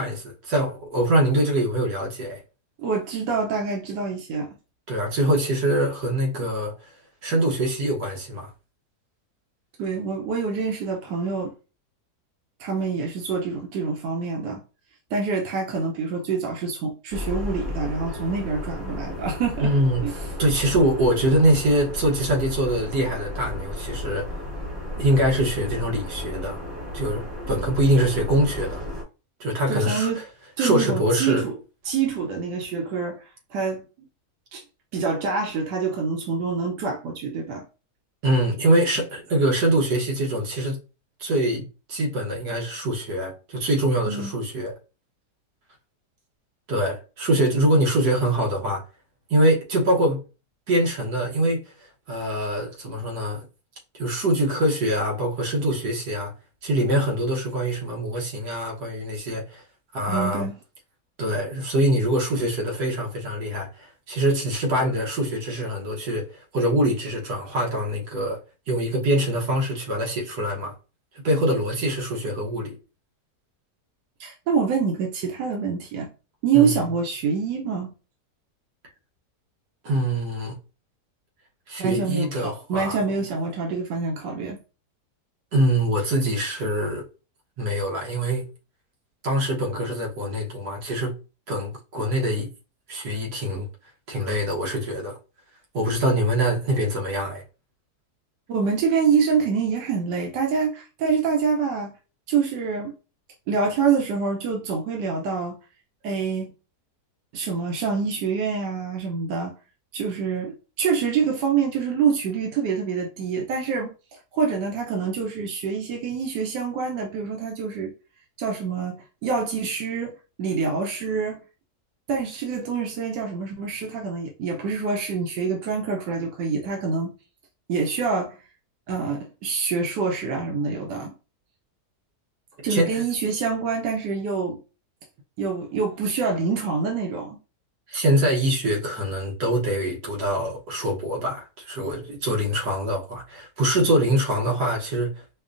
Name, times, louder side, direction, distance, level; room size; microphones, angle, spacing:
voice 1, 0.0-2.4 4.9-6.9 7.2-8.5 19.6-20.0 20.4-24.3 25.0-26.6 26.9-28.8 29.4-30.1 30.6-31.5 38.2-40.8 41.2-41.6 41.9-44.7 46.7-48.8 49.3-50.2 50.7-53.5 54.0-56.3 56.6-59.6 59.9-60.5 61.2-68.4 68.7-70.7 71.2-72.8 76.5-76.8 79.8-80.5 81.7-83.0 85.5-87.0 87.6-88.5 89.2-91.1 91.5-92.5 92.9-93.7 94.1-95.2 95.7-97.4 132.7-133.0 137.9-145.2, right 1 dB, 70° right, 1.6 m, -24 dB
voice 2, 2.8-4.5 9.8-11.5 12.6-14.6 15.1-19.7 20.0-20.3 29.7-30.2 30.6-31.5 31.9-33.8 34.5-34.6 34.9-37.6 44.1-44.3 60.1-60.5 74.2-76.1 76.4-77.9 81.8-84.6 98.5-101.9 102.3-102.9 103.5-105.6 106.0-106.5 107.3-109.5 109.9-117.9 118.4-121.4 122.1-127.1 127.7-128.4 128.9-131.1 132.6-134.6 135.4-137.4, right 5 dB, 90° right, 1.3 m, -26 dB
sound 1, 17.1-29.0, left 1 dB, 25° right, 1.0 m, -33 dB
5.1 x 2.2 x 2.5 m
omnidirectional pair, 1.8 m